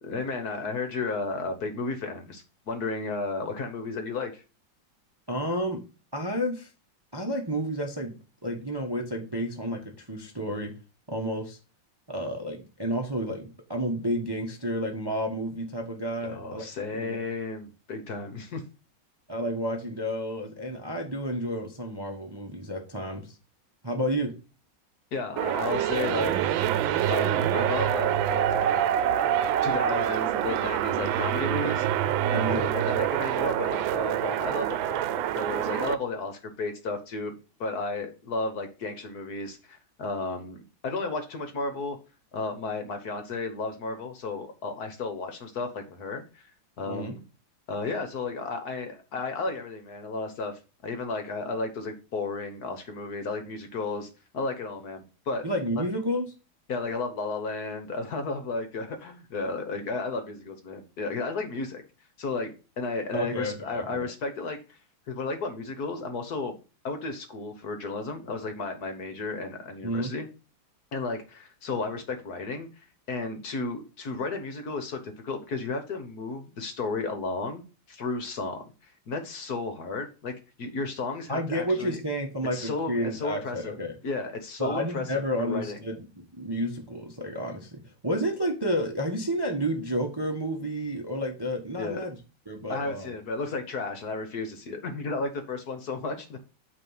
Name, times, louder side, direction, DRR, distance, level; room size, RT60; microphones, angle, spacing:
voice 1, 0.0-4.4 16.2-18.6 25.1-26.5 27.1-29.0 29.6-32.0 32.3-42.0 42.3-46.5 46.8-47.2 47.7-55.5 55.8-55.9 56.7-61.8 62.2-64.8 65.1-66.6 66.8-70.3 70.9-72.7 73.1-77.6 77.9-82.0 82.5-83.8 84.0-85.8 91.8-92.0 92.7-96.4, left 3 dB, 55° left, 7 dB, 1.5 m, -33 dB
voice 2, 5.3-5.8 6.1-6.7 7.1-10.8 11.1-11.6 12.1-16.7 17.0-17.2 19.3-23.4 23.8-24.3 32.3-32.6 46.9-47.1 55.4-56.3 63.1-64.0 69.8-70.1 81.3-83.9 84.6-92.2 92.5-93.1, equal, 15° right, 2 dB, 0.8 m, -31 dB
sound 1, 25.4-35.9, right 11 dB, 85° right, 1.3 m, -26 dB
8.9 x 3.4 x 5.5 m, 0.33 s
omnidirectional pair, 2.1 m